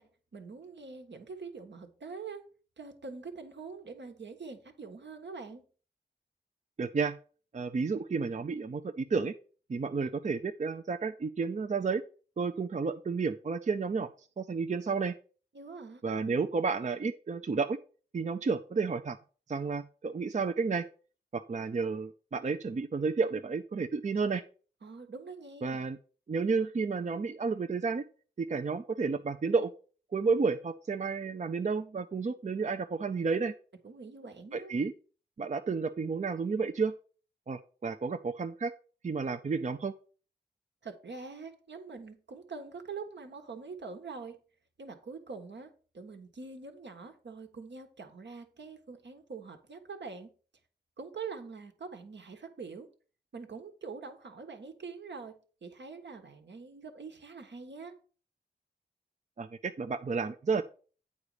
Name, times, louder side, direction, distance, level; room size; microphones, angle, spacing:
voice 1, 0.0-2.4 2.8-5.6 15.5-16.0 24.8-25.8 33.8-34.7 40.8-44.4 44.8-45.7 45.9-50.3 51.0-52.9 53.3-58.0, right 4 dB, 70° right, 1.3 m, -44 dB
voice 2, 6.8-7.2 7.5-9.3 9.7-12.0 12.4-14.1 14.4-15.2 16.0-17.8 18.1-19.2 19.5-20.9 21.3-24.4 25.6-26.0 26.3-28.0 28.4-29.7 30.1-33.5 34.5-34.9 35.4-36.9 37.5-38.7 39.0-39.9 59.4-60.6, right 4 dB, 40° right, 0.5 m, -31 dB
8.5 x 4.1 x 4.8 m
cardioid pair, 45°, 19 cm